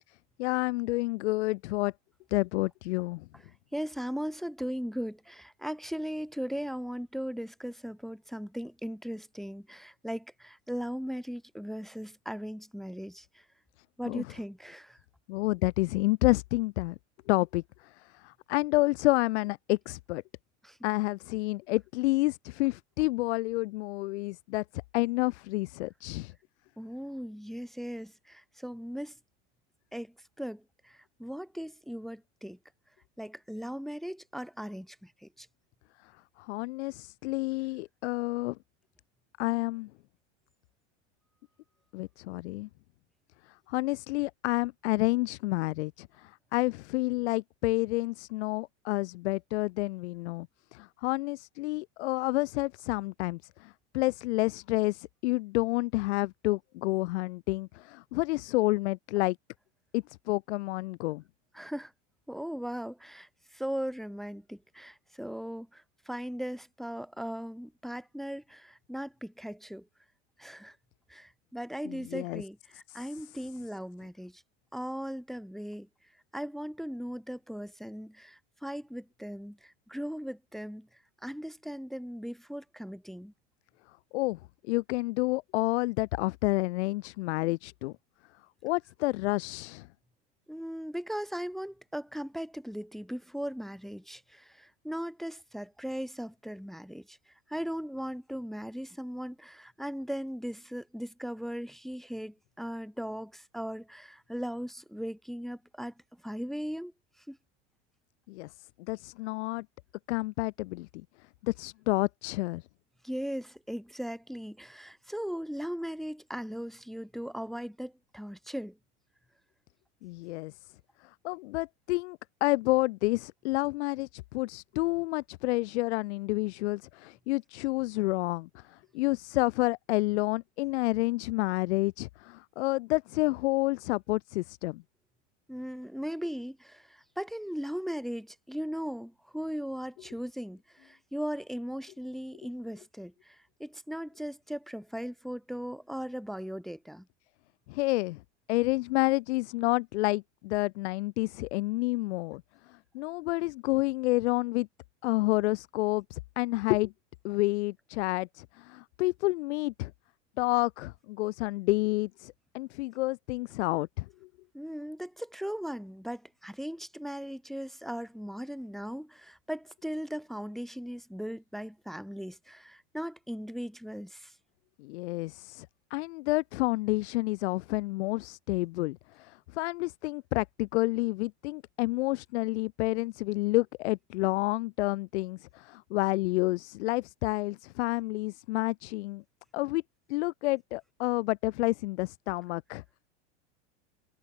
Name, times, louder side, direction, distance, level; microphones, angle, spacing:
voice 1, 0.4-1.9 2.3-3.3 14.1-14.2 15.3-17.0 17.3-20.2 20.8-24.6 24.9-26.3 36.4-38.6 39.4-39.9 41.9-42.7 43.7-50.5 50.7-59.4 59.9-61.2 71.9-72.4 72.9-73.0 84.1-84.4 84.6-87.9 88.6-89.9 108.3-108.5 108.9-109.7 110.1-110.9 111.4-112.6 120.0-120.5 121.2-134.8 147.7-148.2 148.5-152.4 152.7-154.7 155.0-156.9 157.2-159.9 160.4-164.1 174.8-175.7 175.9-189.2 189.5-189.8 190.1-192.8, left 21 dB, 70° left, 0.8 m, -29 dB
voice 2, 3.7-13.4 14.0-15.0 20.6-20.8 26.8-29.1 29.9-32.6 33.2-35.5 61.5-61.9 62.3-69.9 70.4-70.8 71.1-74.4 74.7-75.9 76.3-80.9 81.2-83.3 90.5-97.2 97.5-105.9 106.2-106.9 107.3-107.4 113.0-118.8 135.5-147.0 164.5-174.3, equal, ahead, 0.8 m, -38 dB
supercardioid pair, 120°, 35 cm